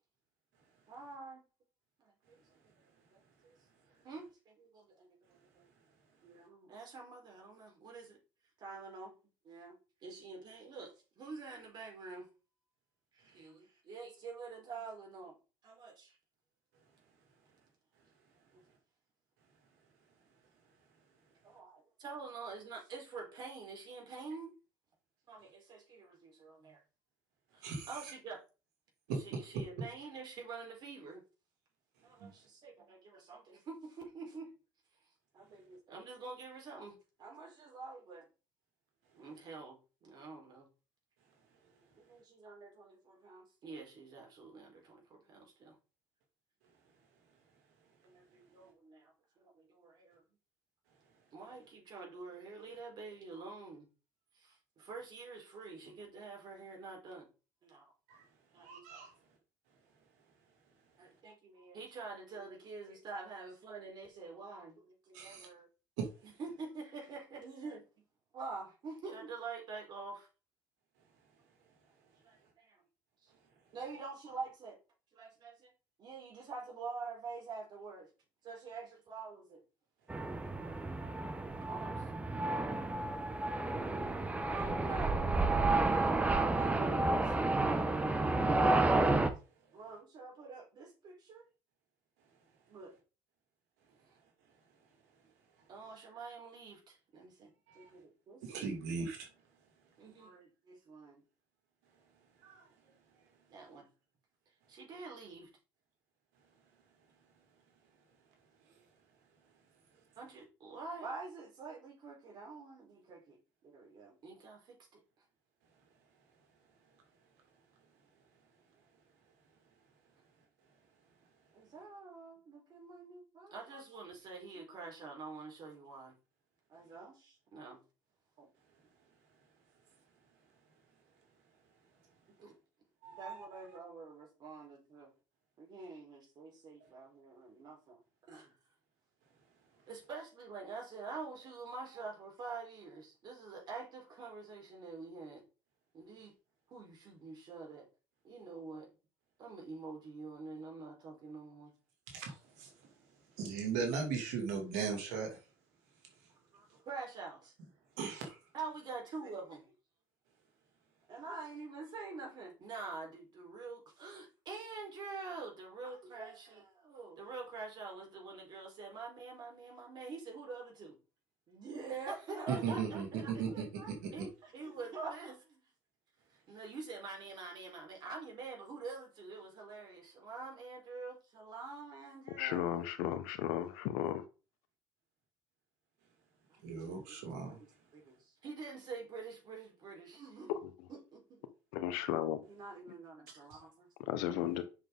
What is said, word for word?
Hmm? Ask her mother. I don't know. What is it? Tylenol. Yeah. Is she in pain? Look, who's that in the background? Kelly. Yes, give her the Tylenol. How much? Tylenol is not. It's for pain. Is she in pain? Mommy, it says fever reducer on there. Oh, she got. She she in pain or she running a fever? I don't know. She's sick. I'm gonna give her something. I think it's I'm just gonna give her something. How much is Lollywood? Hell, I don't know. You think she's under twenty-four pounds? Yeah, she's absolutely under twenty-four pounds still. Now, she only do her hair. Why you keep trying to do her hair? Leave that baby alone. The first year is free. She gets to have her hair not done. No. Not right, thank you, man. He tried to tell the kids to stop having fun, and they said, why? Why? Shut the light back off. No, you don't. She likes it. She likes medicine? Yeah, you just have to blow out her face afterwards. So she actually swallows it. Mom, should I put up this picture? Look. Oh, Shemayim leaved. Let me see. She leaved. Mm-hmm. This one. That one. She did leave. Don't you? Why? Why is it slightly crooked? I don't want to be crooked. There we go. You got fixed it. Is that all? Look at my new phone. I just want to say he a crash out, and I want to show you why. That's all? No. That's what I already responded to. We can't even stay safe out here or nothing. Especially, like I said, I was shooting my shot for five years. This is an active conversation that we had. Indeed, who you shooting your shot at? You know what? I'm going to emoji you and then I'm not talking no more. You better not be shooting no damn shot. Crash outs. How we got two of them? And I ain't even saying nothing. Nah, the, the real Andrew, the real crash out. The real crash out was the one the girl said, "My man, my man, my man." He said, "Who the other two?" Yeah. he, he was pissed. No, you said my man, my man, my man. I'm your man, but who the other two? It was hilarious. Shalom, Andrew. Shalom, Andrew. Shalom, shalom, shalom, shalom. Yo, shalom. He didn't say British, British, British. Shalom. Not even gonna shalom. How's everyone doing?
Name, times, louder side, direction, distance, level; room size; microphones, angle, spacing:
voice 1, 0.9-1.4 2.0-2.4 2.6-2.7 3.1-3.5 4.0-5.7 6.2-8.2 8.6-9.1 9.4-12.3 13.1-15.3 15.6-16.2 18.5-18.6 21.4-24.5 25.3-26.8 27.5-28.4 29.2-31.2 32.0-34.5 35.3-38.3 39.2-40.7 42.0-45.8 48.0-50.2 51.3-53.9 54.3-57.3 57.6-57.9 58.5-59.1 61.0-65.7 66.2-67.8 68.3-70.3 72.2-72.8 73.2-73.3 73.7-74.8 75.1-75.7 76.0-78.1 78.4-79.6 81.7-82.1 84.5-85.2 85.9-87.9 89.7-91.5 92.7-92.9 95.7-99.1 100.0-101.2 103.5-103.9 104.7-105.5 110.2-115.0 121.5-126.1 126.7-127.8 128.4-128.5 132.4-132.5 133.1-135.1 135.6-138.0 138.3-138.5 139.9-145.4 145.9-146.3 146.7-147.9 148.2-148.9 149.4-151.7 156.5-157.5 158.5-159.7 161.1-171.0 171.5-175.6 176.3-182.7 186.5-187.2 187.5-190.5 190.9-191.5 192.5-193.9, right 4 dB, 50° right, 4.6 m, -47 dB
voice 2, 27.6-28.0 29.1-29.6 32.2-32.3 52.6-52.8 58.1-58.2 58.6-59.1 65.1-65.5 66.0-66.1 85.8-86.1 87.6-87.8 97.7-97.9 98.4-99.3 102.4-102.7 133.0-133.5 152.1-152.7 153.4-155.4 158.0-158.4 172.5-174.2 186.6-187.6 193.5-193.6, right 5 dB, 90° right, 2.7 m, -38 dB
sound 1, 80.1-89.3, right 2 dB, 15° right, 1.4 m, -31 dB
voice 3, 182.4-184.2 191.7-192.4 194.1-194.6, left 12 dB, 85° left, 1.1 m, -34 dB
7.6 x 6.2 x 4.0 m
supercardioid pair, 85°, 9 cm